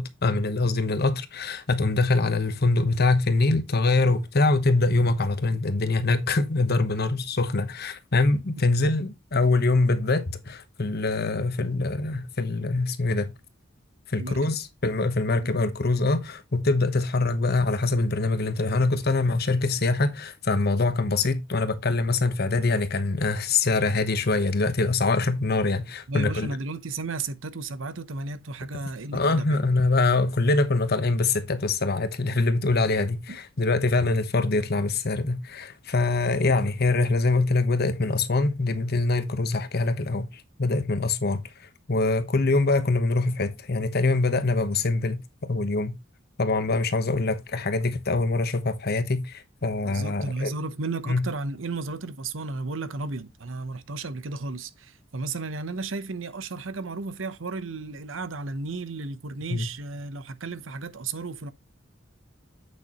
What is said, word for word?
آه، من ال- قصدي من القطر، هتقوم داخل على الفندق بتاعك في النيل، تغير وبتاع، وتبدأ يومك على طول. انت الدنيا هناك ضرب نار سخنة. فاهم؟ تنزل أول يوم بتبات في ال في ال في ال اسمه ايه ده، في المركب. الكروز، في الم- في المركب او الكروز. اه وبتبدا تتحرك بقى على حسب البرنامج اللي انت رايح. انا كنت طالع مع شركه سياحه، فالموضوع كان بسيط. وانا بتكلم مثلا في اعدادي يعني كان آه، السعر هادي شويه. دلوقتي الاسعار نار يعني. لا يا كنا باشا، انا كل دلوقتي سامع ستات وسبعات وثمانيات وحاجه قله اه ادب يعني. انا بقى كلنا كنا طالعين بالستات والسبعات اللي, اللي بتقول عليها دي. دلوقتي فعلا الفرد يطلع بالسعر ده. فيعني هي الرحله زي ما قلت لك بدات من اسوان. دي دي النايل كروز هحكيها لك الاول. بدات من اسوان، وكل يوم بقى كنا بنروح في حته. يعني تقريبا بدانا بابو سمبل في اول يوم. طبعا بقى مش عاوز اقول لك الحاجات دي كنت اول مره اشوفها في حياتي. ف بالظبط، انا عايز اعرف منك اكتر عن ايه المزارات اللي في اسوان. انا بقول لك انا ابيض، انا ما رحتهاش قبل كده خالص. فمثلا يعني انا شايف ان اشهر حاجه معروفه فيها حوار ال- القعده على النيل، الكورنيش. آه، لو هتكلم في حاجات اثار وفي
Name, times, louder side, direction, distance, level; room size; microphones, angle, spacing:
voice 1, 0.0-13.3 14.1-26.5 29.1-40.3 40.6-41.4 41.9-46.0 46.4-50.5 51.1-51.2 59.5-59.7, left 3 dB, 55° left, 1.1 m, -24 dB
voice 2, 26.1-29.6 49.8-61.5, right 3 dB, 75° right, 0.9 m, -33 dB
8.7 x 6.4 x 3.0 m
head